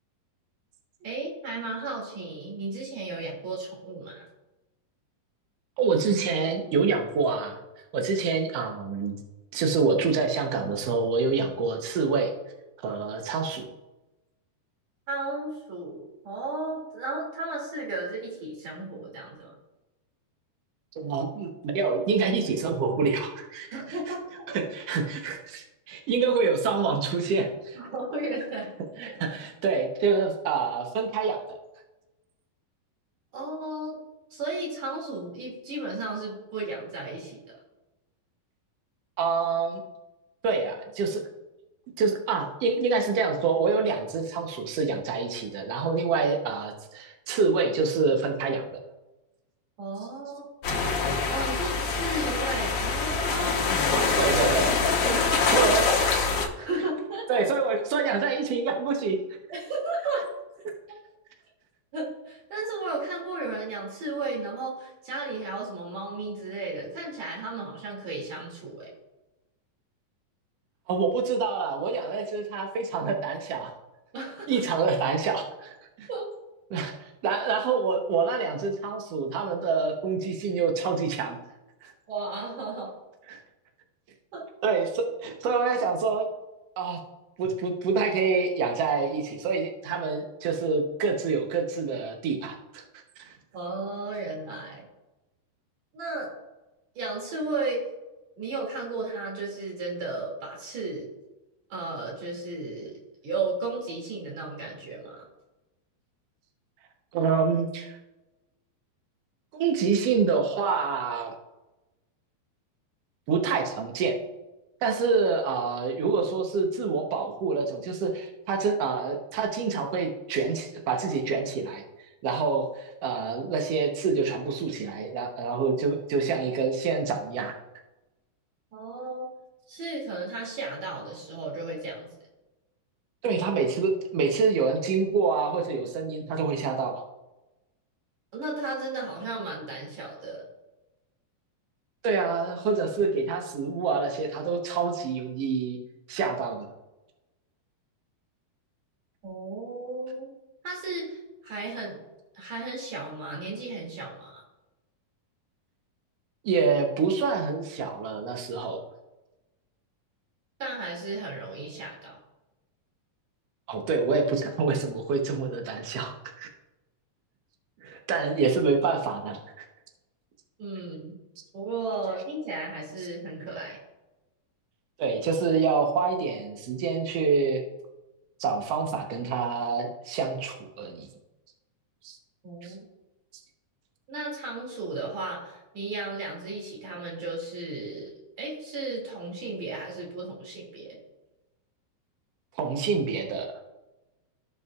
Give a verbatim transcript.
诶，还蛮好奇，你之前有养过宠物吗？我之前有养过啊，我之前嗯，就是我住在香港的时候，我有养过刺猬和仓鼠。仓鼠哦，然后它们四个是一起生活这样子吗？啊，嗯没有，应该一起生活不了，应该会有伤亡出现。哦，原来对，就是啊、呃分开养的。哦，所以仓鼠一基本上是不养在一起的。嗯，对呀、就是就是啊，应应该是这样说。我有两只仓鼠是养在一起的，然后另外啊、呃刺猬就是分开养的。哦哦，你说刺猬哦，对，所以我说养在一起应该不行。但是我有看过有人养刺猬，然后家里还有什么猫咪之类的，看起来它们好像可以相处诶。哦，我不知道啦，我养那只它非常的胆小，异常的胆小。然然后我我那两只仓鼠，它们的攻击性又超级强。哇，对，所所以我在想说，啊、不不不太可以养在一起，所以它们就是各自有各自的地盘。哦，原来。那养刺猬，你有看过它就是真的把刺，呃，就是有攻击性的那种感觉吗？嗯，攻击性的话不太常见，但是呃，如果说是自我保护那种，就是它真呃，它经常会卷起，把自己卷起来，然后呃那些刺就全部竖起来，然然后就就像一根仙人掌一样。哦，是可能它吓到的时候就会这样子。对，它每次每次有人经过啊，或者有声音，它就会吓到。那它真的好像蛮胆小的。对啊，或者是给它食物啊那些，它都超级容易吓到的。哦，它是还很还很小吗？年纪很小吗？也不算很小了，那时候。但还是很容易吓到。哦，对，我也不知道为什么会这么的胆小，但也是没办法的。嗯，不过听起来还是很可爱。对，就是要花一点时间去找方法跟它相处而已。哦，那仓鼠的话，你养两只一起，它们就是，诶，是同性别还是不同性别？同性别的。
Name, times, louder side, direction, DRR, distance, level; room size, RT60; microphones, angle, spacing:
voice 1, 1.0-4.3 15.1-19.5 23.7-24.5 27.8-28.7 29.1-29.2 33.3-34.0 34.3-37.4 49.8-50.5 51.3-53.7 55.0-55.7 56.2-57.5 59.5-60.2 61.9-68.9 74.1-74.6 76.1-76.3 82.1-82.9 84.3-84.5 93.5-94.9 95.9-96.3 97.0-97.9 98.4-101.1 101.7-102.9 103.2-105.3 128.7-129.3 129.7-132.1 138.3-140.4 149.2-150.3 150.6-152.0 152.3-154.4 160.6-162.2 170.6-171.2 171.5-173.8 182.4-182.8 184.1-191.0, right 3 dB, 50° right, -3 dB, 3.5 m, -34 dB
voice 2, 5.8-7.6 7.9-9.2 9.5-12.3 12.8-13.6 21.0-23.8 24.5-27.8 29.0-31.4 39.2-39.8 40.4-41.2 42.0-48.8 53.9-54.8 55.5-56.1 57.3-59.4 70.9-73.7 74.5-76.1 76.7-77.0 77.2-81.4 81.8-81.9 83.3-83.4 84.6-86.3 86.8-87.0 87.4-92.8 93.2-93.3 107.1-108.0 109.5-111.3 113.3-114.2 114.8-121.8 122.2-127.6 133.2-137.0 142.0-145.8 146.1-146.7 156.4-158.8 163.7-166.5 167.8-169.7 175.0-177.6 178.4-181.1 182.0-182.2 182.6-182.7 192.5-193.6, right 5 dB, 85° right, 3 dB, 1.3 m, -27 dB
sound 1, 50.6-56.5, left 4 dB, 75° left, 1.3 m, -25 dB
15.5 x 5.5 x 2.4 m, 1.0 s
omnidirectional pair, 4.2 m